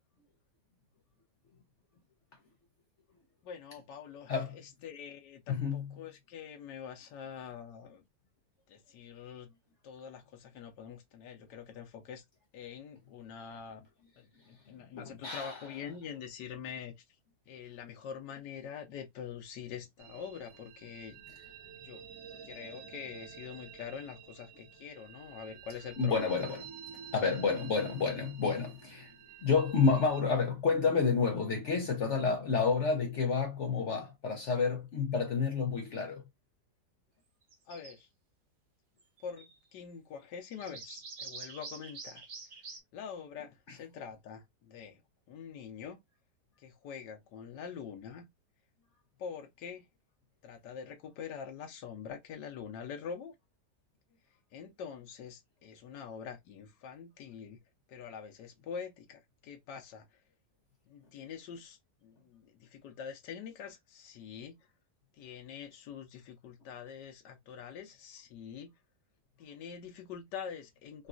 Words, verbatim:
Bueno, Pablo, Ah, este, ujú. tampoco es que me vas a decir todas las cosas que no podemos tener. Yo quiero que te enfoques en una, en, en- en hacer tu trabajo bien y en decirme eh, la mejor manera de producir esta obra, porque yo creo que he sido muy claro en las cosas que quiero, ¿no? A ver, ¿cuál es el Bueno, bueno, problema? bueno. A ver, bueno, bueno, bueno, bueno. Yo, Ma- Mauro, a ver, cuéntame de nuevo, ¿de qué se trata la, la obra? ¿De qué va? ¿Cómo va? Para saber, para tenerlo muy claro. A ver, por quincuagésima vez te vuelvo a comentar. La obra se trata de un niño que juega con la luna porque trata de recuperar la sombra que la luna le robó. Entonces es una obra infantil, pero a la vez es poética. ¿Qué pasa? ¿Tiene sus mm, dificultades técnicas? Sí. ¿Tiene sus dificultades actorales? Sí. ¿Tiene dificultades en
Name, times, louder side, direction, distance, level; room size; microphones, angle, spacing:
voice 1, 3.4-4.3 4.8-8.0 8.7-9.5 9.8-12.2 12.5-13.9 14.2-16.9 17.5-21.2 21.8-22.0 22.4-26.3 37.7-38.1 39.2-42.3 42.9-45.0 45.3-46.0 46.6-48.2 49.2-49.9 50.4-53.3 54.5-57.6 57.9-60.1 60.9-64.6 65.2-68.7 69.4-71.1, left 7 dB, 85° left, 1.4 m, -45 dB
voice 2, 5.5-6.0 14.4-14.5 14.9-15.7 21.4-21.5 26.0-26.6 27.1-29.1 29.4-36.2 43.7-43.8, left 5 dB, 60° left, 0.8 m, -30 dB
sound 1, 20.0-30.2, right 7 dB, 70° right, 1.0 m, -50 dB
sound 2, 37.5-38.0 39.0-39.6 40.5-42.8, right 4 dB, 45° right, 0.7 m, -46 dB
3.9 x 2.3 x 2.4 m
omnidirectional pair, 1.8 m